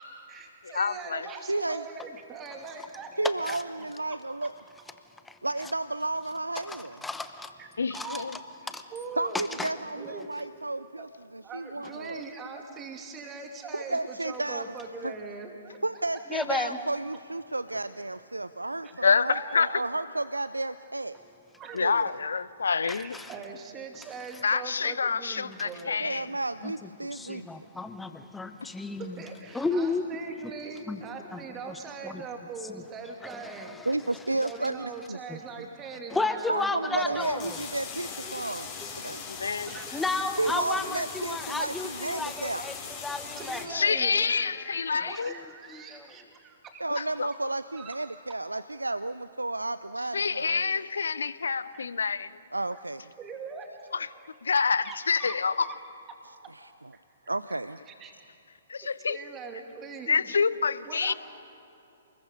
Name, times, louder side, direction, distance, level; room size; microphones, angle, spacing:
voice 1, 0.0-3.1 3.5-3.6 7.6-7.7 7.9-8.3 8.9-9.4 10.0-10.3 11.0-11.1 11.4-15.8 18.8-19.7 21.6-22.0 22.8-26.1 29.0-33.8 34.3-37.3 39.7-40.0 40.4-40.5 43.4-44.2 45.0-46.8 47.8-47.9 51.7-51.9 53.2-53.9 54.5-55.4 55.6-55.8 56.9-57.0 57.9-58.2 58.8-60.3 60.8-61.1, right 4 dB, 20° right, 2.6 m, -42 dB
voice 2, 0.7-1.3 7.8-8.3 19.0-19.7 21.7-23.1 24.4-26.2 39.3-39.7 43.7-45.3 46.9-47.3 50.1-52.3 53.9-54.1 54.4-55.7 58.7-59.2 60.1-61.1, left 5 dB, 65° left, 0.7 m, -27 dB
voice 3, 1.5-1.9 3.2-4.5 5.4-7.0 9.2-12.2 13.7-14.7 15.0-15.2 15.8-21.2 21.8-22.2 26.0-27.5 33.9-35.2 35.6-35.7 36.5-39.2 40.4-42.7 46.8-50.8 52.5-53.1 56.5-56.9 57.3-57.8, right 2 dB, 80° right, 0.4 m, -32 dB
voice 4, 6.6-7.5 7.9-8.1 8.7-8.8 9.3-9.7 16.3-16.8 22.9-23.3 26.6-29.2 29.5-30.0 30.9-31.0 31.3-31.4 31.7-32.2 32.7-32.8 33.2-33.9 35.3-35.4 36.1-37.6 38.4-38.5 38.8-38.9 39.9-43.6 44.3-45.0 45.3-45.4 45.7-46.1, left 3 dB, 5° left, 1.0 m, -33 dB
sound 1, 37.1-43.6, left 6 dB, 20° left, 4.7 m, -40 dB
29.0 x 21.0 x 5.4 m
figure-of-eight pair, 120°, 0 cm